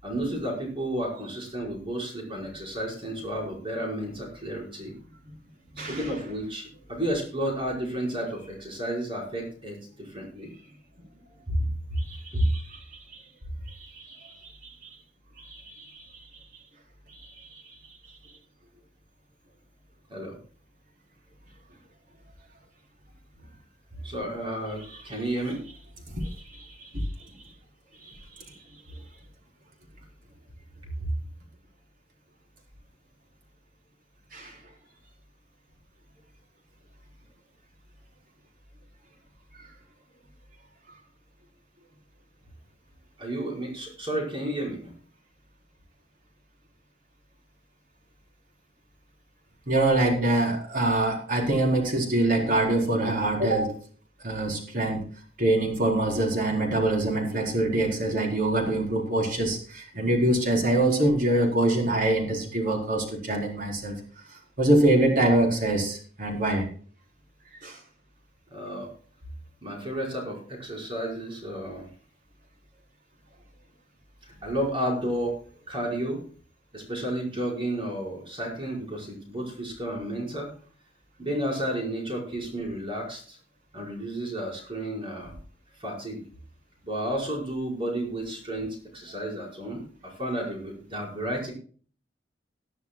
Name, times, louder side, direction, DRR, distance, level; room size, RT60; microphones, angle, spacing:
voice 1, 0.0-4.9 5.9-10.5 11.5-12.0 12.3-12.5 20.1-20.4 24.0-25.6 43.2-44.9 68.5-68.9 69.6-71.9 74.3-75.4 75.7-76.2 76.7-80.5 81.2-83.4 83.7-85.3 85.8-86.2 86.8-91.5, right 1 dB, 30° right, -2 dB, 5.0 m, -32 dB
voice 2, 12.1-12.8 13.1-13.2 13.7-15.0 15.4-16.2 17.1-17.7 26.1-27.1 28.0-28.6 34.3-34.6 49.7-53.8 54.2-55.1 55.4-64.0 64.3-66.7 67.6-67.8, right 1 dB, 50° right, 0 dB, 4.3 m, -25 dB
20.5 x 11.0 x 2.3 m, 0.43 s
head